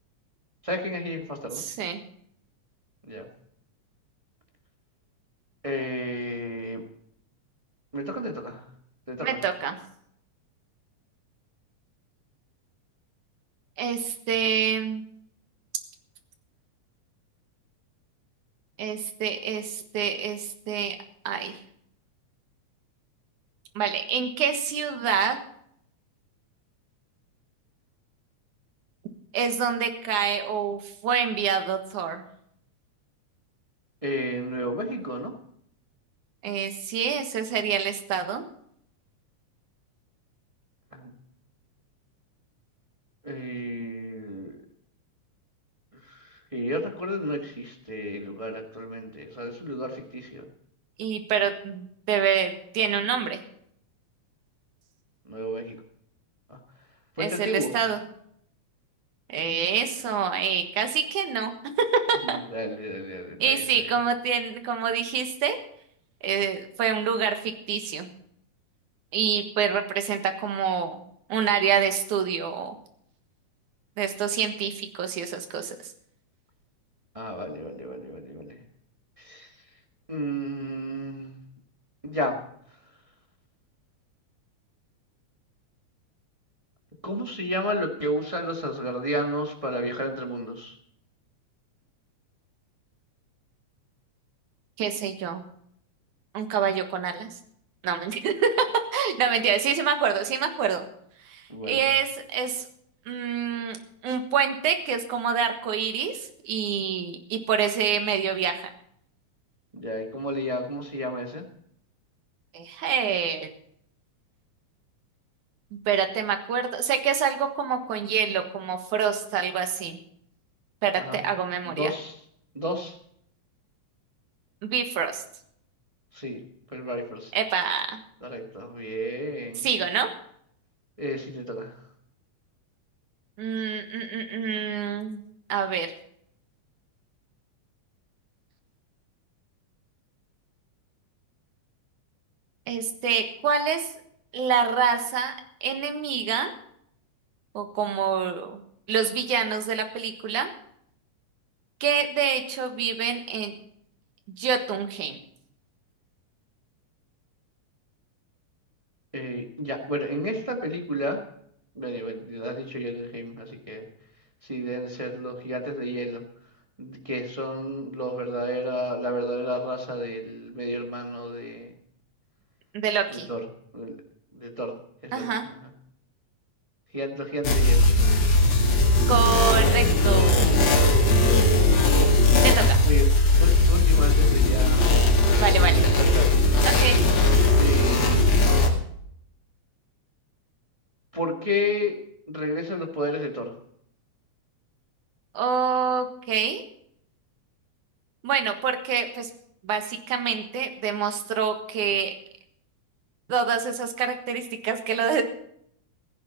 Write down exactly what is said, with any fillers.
¿Sabes quién es Jane Foster, no? Sí. Ya. Eh, ¿Me toca o te toca? Te Me toca. toca. Este, este, este, este, ay. Vale, ¿en qué ciudad es donde cae o fue enviado Thor? Eh, Nuevo México, ¿no? Eh, sí, ese sería el estado. Eh, que yo recuerdo no existe el lugar actualmente. O sea, es un lugar ficticio. Y, pero debe, tiene un nombre. Nuevo México. Ah, Puente Es el Antiguo. estado. Eso, eh, casi que no. Dale, dale, dale, está Y bien, está sí, bien. como, tien- como dijiste, eh, fue un lugar ficticio y pues representa como un área de estudio de estos científicos y esas cosas. Ah, vale, vale, vale, vale, vale. Mm, ya. ¿Cómo se llama lo que usan los asgardianos para viajar entre mundos? ¿Qué sé yo? ¿Un caballo con alas? No, mentira. No, mentira. Sí, sí me acuerdo, sí me acuerdo. Y Bueno, es, es mm, un puente que es como de arco iris y, y por ese medio viajan. ya, ¿y cómo le llama, cómo se llama ese? Eh, espérate, me acuerdo. Sé que es algo como con hielo, como frost, algo así. Espérate, Ajá. hago memoria. Dos, dos, Bifrost. sí, Pearl Rifles. Epa. Correcto, Sigo, bien. ¿no? Eh, sí, te toca. Mm, mm, mm, mm. A ver. Este, ¿cuál es la raza enemiga o como los villanos de la película que de hecho viven en Jotunheim? Eh, ya, bueno, en esta película, bueno, bueno, has dicho Jotunheim, así que sí deben ser los gigantes de hielo, que son los verdadera, la verdadera raza del medio hermano de, De de Loki. Thor, de, de Thor, es Loki. Ajá. Ajá. Gigante, los gigantes de hielo. Correcto. Te toca. Oye, ul- última antes de ya Vale, vale. descansar. Ok. Eh, ¿Por qué regresan los poderes de Thor? Ok. Bueno, porque pues básicamente demostró que todas esas características que lo, de-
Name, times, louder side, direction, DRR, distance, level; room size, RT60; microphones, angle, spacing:
voice 1, 0.6-1.6 3.1-3.2 5.6-6.8 7.9-8.6 9.1-9.4 34.0-35.3 40.9-41.1 43.2-44.5 46.5-50.4 55.3-55.7 57.2-57.7 62.5-63.8 77.1-78.6 79.2-79.5 80.1-81.4 82.0-82.4 87.0-90.7 101.5-101.9 109.8-111.4 121.0-121.2 121.6-122.1 122.5-122.9 126.1-126.4 126.7-127.3 128.2-129.7 131.0-131.7 159.1-161.2 161.7-163.9 164.5-166.2 166.8-171.7 173.3-173.4 173.7-173.9 174.3-174.7 175.0-175.2 176.9-177.9 182.4-182.6 182.8-183.1 183.4-184.9 185.6-186.4 187.6-188.3 191.1-192.0 192.3-193.5, equal, 20° right, 2 dB, 0.9 m, -31 dB
voice 2, 1.5-2.0 9.2-9.8 13.8-15.0 18.8-21.0 21.2-21.6 23.8-25.4 29.3-32.2 36.4-38.4 51.0-53.4 57.2-58.0 59.3-61.5 62.1-62.4 63.4-65.6 66.2-68.1 69.1-71.0 71.3-72.8 74.0-75.8 94.8-95.4 96.3-97.3 97.8-98.7 98.9-100.9 101.3-102.6 103.1-103.8 104.0-108.7 112.5-113.5 115.9-120.0 120.8-121.9 124.6-125.2 127.3-128.0 129.6-130.1 133.4-135.2 135.5-135.9 142.7-143.9 144.3-145.3 145.6-146.5 147.5-148.6 148.9-150.5 151.8-153.5 154.3-155.2 172.7-173.3 175.1-175.5 179.1-180.7 182.4-182.8 185.4-185.8 186.6-187.0 195.3-196.6 198.2-199.3 199.6-202.1 203.3-205.2, right 7 dB, 80° right, 7 dB, 2.9 m, -26 dB
sound 1, 177.4-188.7, left 2 dB, 60° left, 3.3 m, -18 dB
15.5 x 15.5 x 4.2 m, 0.69 s
omnidirectional pair, 3.4 m